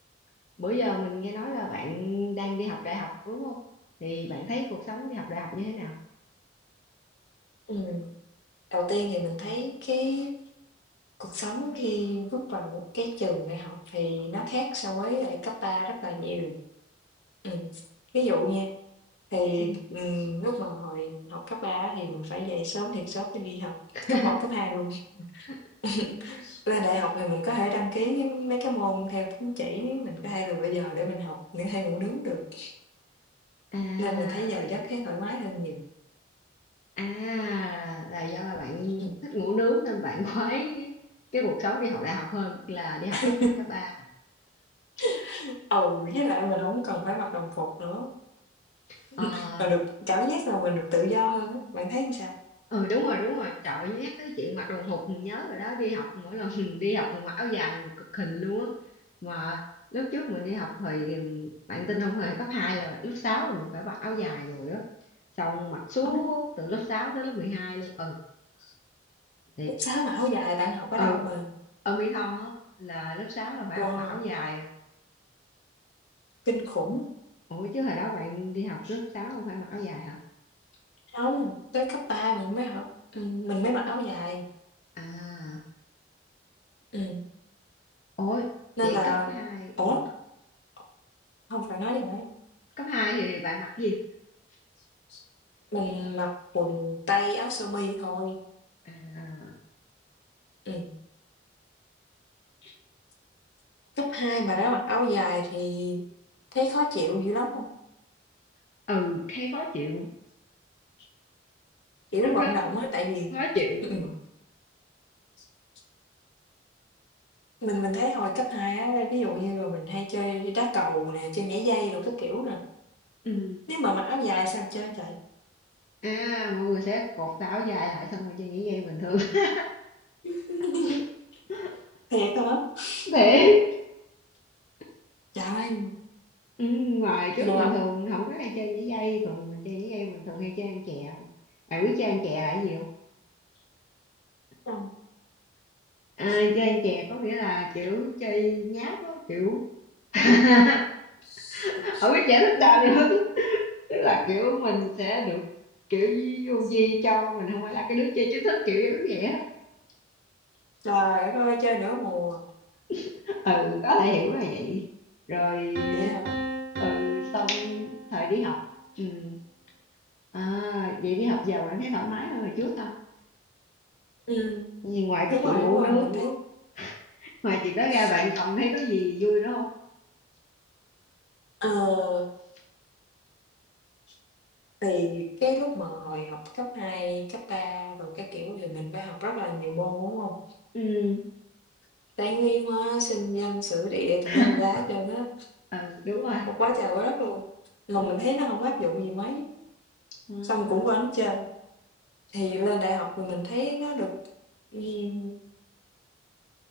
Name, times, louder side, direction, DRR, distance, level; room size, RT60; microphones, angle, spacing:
voice 1, 0.6-3.6 4.0-5.9 19.6-19.8 23.9-24.3 25.5-25.6 33.7-34.5 37.0-40.9 41.3-43.9 49.2-49.6 52.7-58.7 59.2-59.6 59.9-64.8 65.4-68.2 69.6-69.7 71.0-71.3 71.8-72.5 72.8-74.7 77.5-80.2 85.0-85.6 88.2-88.5 88.8-90.0 92.8-94.0 98.9-99.5 108.9-110.1 112.2-112.7 113.3-114.1 123.2-123.6 126.0-129.6 130.9-131.0 131.5-131.7 133.1-133.6 136.6-141.3 141.7-142.8 146.2-149.6 150.1-150.8 151.5-153.6 153.9-155.4 155.9-159.4 162.9-164.8 165.3-166.1 166.8-168.6 169.0-169.4 170.3-172.9 174.8-176.2 176.8-176.9 177.2-179.7 190.7-191.2 194.3-194.6 195.7-196.5 200.3-200.9, left 2 dB, 45° left, 1 dB, 0.5 m, -27 dB
voice 2, 7.7-8.1 8.7-10.3 11.2-16.6 17.4-17.7 18.1-18.7 19.3-23.7 24.1-25.5 25.8-32.7 34.0-35.8 39.0-39.1 43.1-43.5 45.0-48.1 49.1-52.3 66.0-66.3 69.7-71.5 73.8-74.2 76.5-77.0 78.8-78.9 81.1-82.9 83.1-84.4 86.9-87.2 88.8-89.3 89.8-90.0 91.5-92.3 95.1-95.2 95.7-96.3 96.5-98.4 100.7-100.9 102.6-102.7 104.0-106.0 106.5-107.7 112.1-113.3 113.9-114.1 117.6-122.6 123.7-125.1 130.2-131.0 132.1-133.1 135.3-135.9 137.4-137.7 144.7-144.9 151.3-152.0 152.6-152.9 160.8-162.4 165.9-166.3 174.3-174.7 175.3-176.3 177.9-178.0 181.6-182.3 184.8-190.3 192.2-195.2 196.4-197.4 197.9-199.5 200.4-201.5 202.3-204.1 204.7-205.4, left 1 dB, 80° left, 1 dB, 0.8 m, -28 dB
Piano, 165.8-168.6, right 1 dB, 60° right, 0.7 m, -34 dB
4.5 x 2.7 x 3.7 m, 0.82 s
head